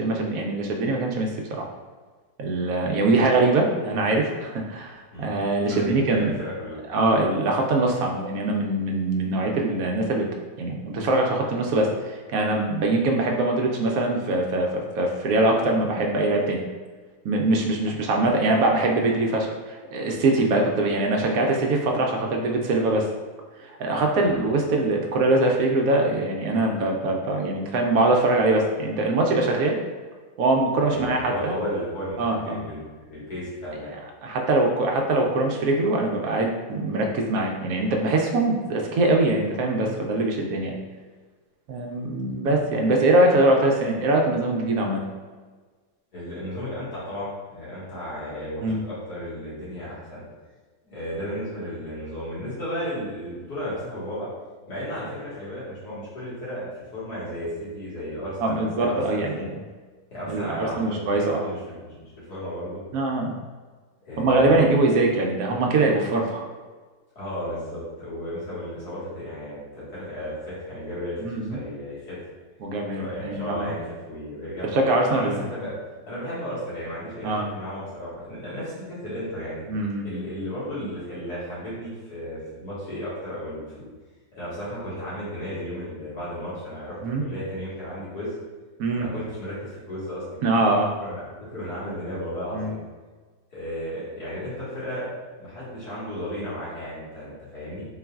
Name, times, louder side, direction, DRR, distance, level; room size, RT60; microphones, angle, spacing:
voice 1, 0.0-1.7 2.4-6.4 6.9-10.3 10.6-16.6 17.2-23.1 23.6-29.8 30.4-31.5 32.2-32.6 34.2-40.8 41.7-45.0 48.6-48.8 58.4-59.5 60.3-61.5 62.9-63.3 64.2-66.4 71.2-71.6 72.6-73.7 74.7-75.4 77.2-77.5 79.7-80.1 87.0-87.2 88.8-89.1 90.4-90.9 92.5-92.7, right 2 dB, 70° right, 1 dB, 0.9 m, -23 dB
voice 2, 5.6-6.8 24.1-24.4 30.9-32.8 33.1-33.9 46.1-50.2 50.8-54.3 54.7-59.5 60.1-62.8 64.1-64.7 67.2-72.2 72.9-74.7 75.0-75.8 76.1-79.6 80.0-83.7 84.3-88.3 88.9-90.4 91.0-91.2 91.5-92.8 93.5-95.1 95.4-97.9, equal, 85° left, -10 dB, 2.2 m, -34 dB
4.0 x 3.7 x 2.3 m, 1.4 s
omnidirectional pair, 1.6 m